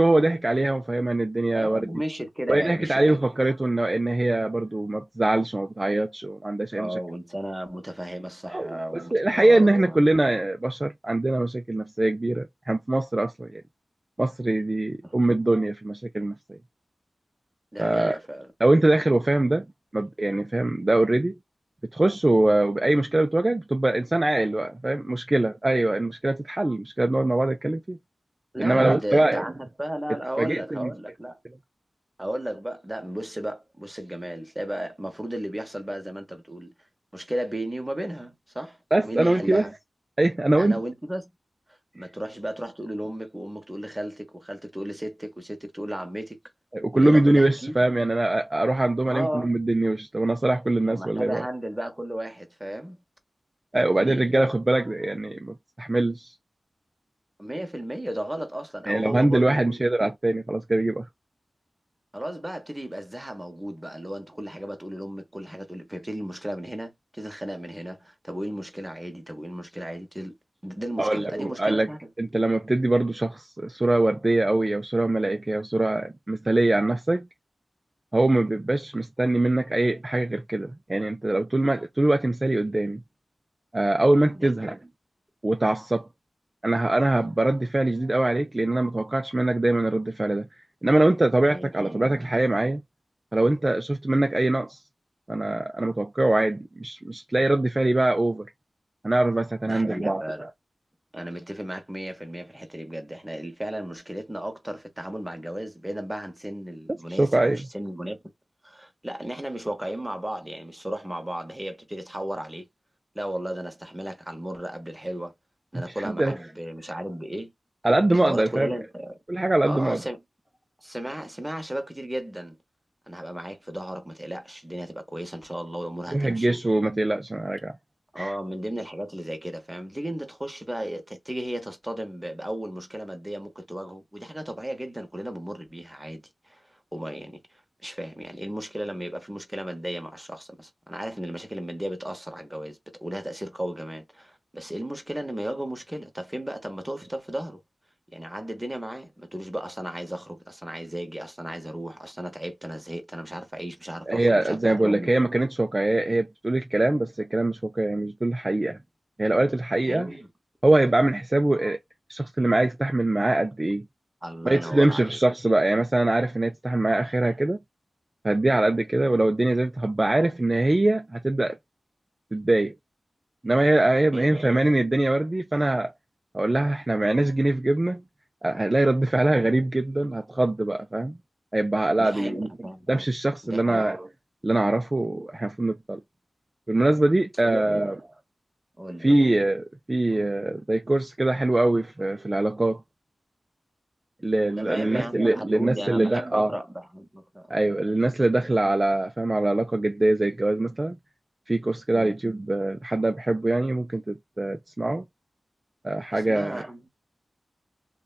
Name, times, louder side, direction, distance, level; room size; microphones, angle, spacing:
voice 1, 0.0-1.9 2.5-6.9 8.5-13.6 14.2-16.6 17.8-18.2 18.6-19.7 19.9-21.4 21.9-28.0 28.6-29.4 30.1-30.9 38.9-39.7 40.2-40.8 46.7-51.5 53.7-56.3 58.9-61.1 71.0-71.9 72.2-77.3 78.1-83.0 83.7-84.8 85.4-86.1 86.6-90.5 90.8-92.8 93.3-94.8 95.3-98.5 99.0-100.2 107.2-107.6 115.7-116.4 117.8-118.7 119.3-120.0 126.1-127.7 128.2-128.3 154.1-158.8 159.2-160.1 160.6-161.8 162.1-163.9 164.4-167.6 168.2-171.6 172.3-172.7 173.4-175.9 176.3-178.0 178.4-181.2 181.5-182.5 182.9-184.1 184.4-186.0 186.7-187.9 189.0-192.8 194.2-196.5 197.5-201.0 201.5-205.0 205.8-206.7, right 2 dB, 35° right, 0.3 m, -23 dB
voice 2, 1.5-3.2 6.7-10.0 15.0-15.1 17.7-18.5 28.5-31.4 32.2-36.7 37.1-38.8 39.0-39.7 40.5-41.3 41.9-46.4 46.9-47.9 49.1-49.5 50.9-53.0 53.8-54.3 57.4-59.8 62.1-70.4 70.6-72.0 84.3-84.7 91.4-92.1 99.6-100.5 101.1-108.2 108.6-112.7 113.1-115.3 115.7-117.5 118.1-119.2 119.6-120.2 120.8-122.6 123.1-126.6 128.1-137.4 137.8-147.6 148.1-155.1 159.9-160.3 164.2-165.2 174.1-174.4 182.0-182.9 183.4-183.9 187.4-188.0 188.8-189.1 194.6-197.6 201.9-202.1 206.1-206.9, right 1 dB, 15° right, 0.8 m, -34 dB
2.8 x 2.2 x 2.3 m
cardioid pair, 45°, 0 cm